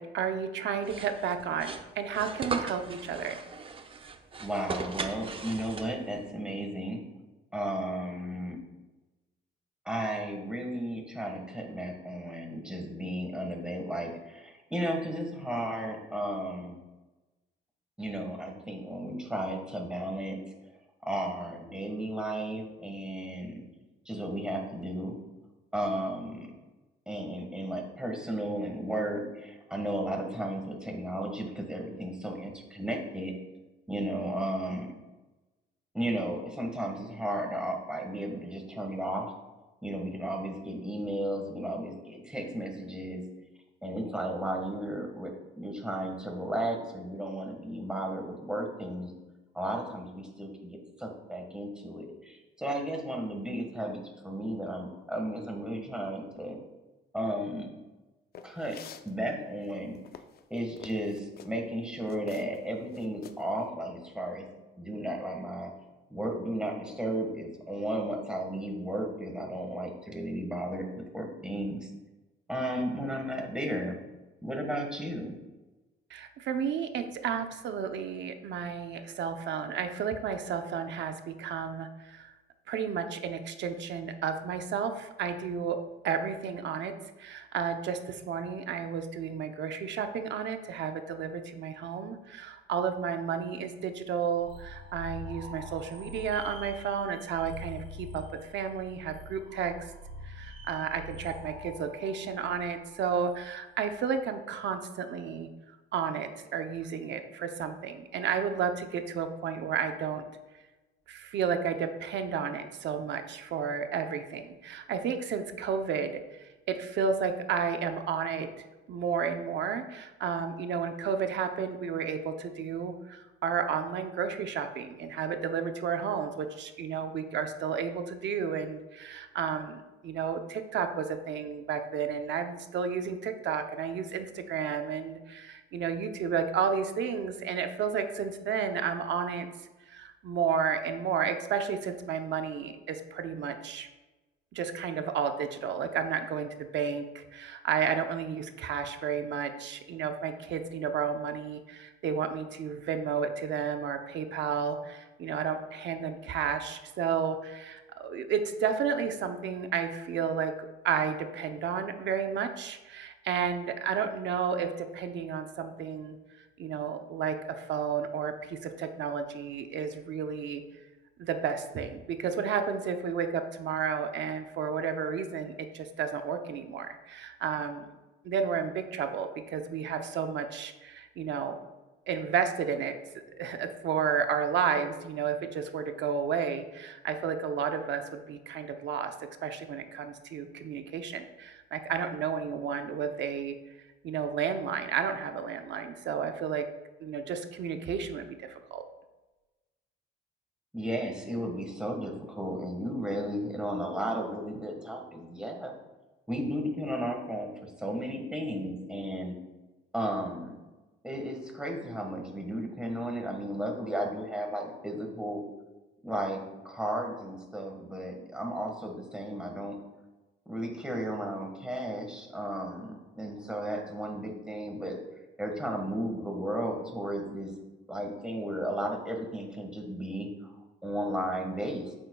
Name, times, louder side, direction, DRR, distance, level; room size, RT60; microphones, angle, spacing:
voice 1, 0.0-3.4 76.1-82.3 82.7-86.9 87.2-98.2 98.5-99.9 100.2-105.5 105.9-110.2 111.1-139.5 139.9-143.9 144.5-166.2 166.6-170.6 171.2-177.9 178.2-181.6 182.1-182.9 183.4-189.1 189.4-193.6 194.0-196.6 197.0-198.8, right 7 dB, 65° right, 7 dB, 0.7 m, -32 dB
sound 1, 0.8-6.2, right 4 dB, 25° right, 0.5 m, -38 dB
voice 2, 4.4-7.0 7.5-8.6 9.8-16.8 18.0-20.5 21.0-23.6 24.0-25.2 25.7-26.5 27.1-33.3 33.9-34.9 35.9-39.3 39.8-43.2 43.8-45.3 45.6-49.1 49.5-56.6 57.1-57.8 58.4-58.8 59.0-60.0 60.5-64.5 64.8-65.7 66.1-71.9 72.5-74.0 74.4-75.4 200.7-205.7 206.3-209.3 209.9-210.6 211.0-215.4 216.0-219.8 220.5-225.0 225.4-227.5 227.9-230.5 230.8-231.9, right 1 dB, 5° right, 1 dB, 1.5 m, -34 dB
sound 2, 58.3-59.1 59.7-61.5 62.1-62.6 62.9-63.5, left 8 dB, 50° left, 0.5 m, -47 dB
sound 3, 94.4-104.0, left 1 dB, 90° right, 2.2 m, -45 dB
8.3 x 7.8 x 2.3 m, 1.1 s
cardioid pair, 120°, 20 cm